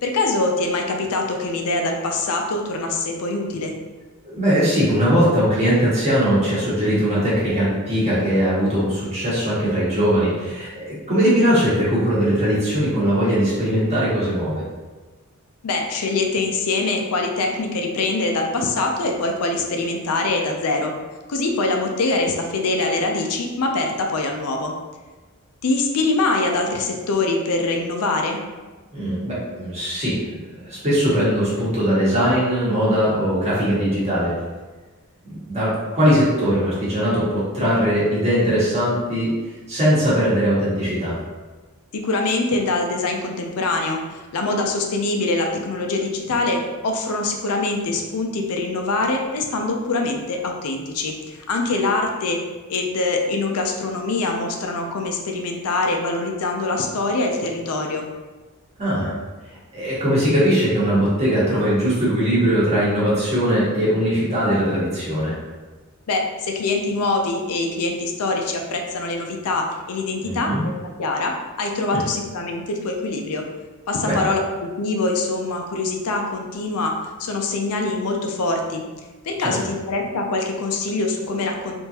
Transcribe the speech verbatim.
Per caso ti è mai capitato che un'idea dal passato tornasse poi utile? Beh sì, una volta un cliente anziano ci ha suggerito una tecnica antica che ha avuto un successo anche tra i giovani. Eh, Come ti piace il recupero delle tradizioni con la voglia di sperimentare cose nuove? Beh, scegliete insieme quali tecniche riprendere dal passato e poi quali sperimentare da zero. Così poi la bottega resta fedele alle radici, ma aperta poi al nuovo. Ti ispiri mai ad altri settori per innovare? Mm, beh, mm, sì, spesso prendo spunto da design, moda o grafica digitale. Da quali settori l'artigianato può trarre idee interessanti senza perdere autenticità? Sicuramente dal design contemporaneo, la moda sostenibile e la tecnologia digitale offrono sicuramente spunti per innovare restando puramente autentici. Anche l'arte ed enogastronomia mostrano come sperimentare valorizzando la storia e il territorio. Ah, e come si capisce che una bottega trova il giusto equilibrio tra innovazione e unicità della tradizione? Beh, se clienti nuovi e i clienti storici apprezzano le novità e l'identità Mhm. resta chiara, hai trovato sicuramente il tuo equilibrio. Passaparola Bene. positivo, insomma, curiosità continua sono segnali molto forti. Per caso ti interessa qualche consiglio su come raccontare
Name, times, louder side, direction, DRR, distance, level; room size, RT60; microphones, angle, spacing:
voice 1, 0.0-3.7 15.6-20.9 21.3-24.7 25.6-28.4 41.9-52.4 52.7-58.0 66.1-70.7 71.0-73.4 73.9-76.9 77.2-78.8 79.2-81.7, left 2 dB, 85° left, 2 dB, 0.5 m, -24 dB
voice 2, 4.2-14.6 28.9-34.3 35.2-39.3 39.7-41.1 58.8-59.1 59.7-65.3 70.2-70.6 71.9-72.0 74.0-74.3 79.4-79.5, equal, 30° right, -8 dB, 1.3 m, -20 dB
3.6 x 2.6 x 2.8 m, 1.3 s
head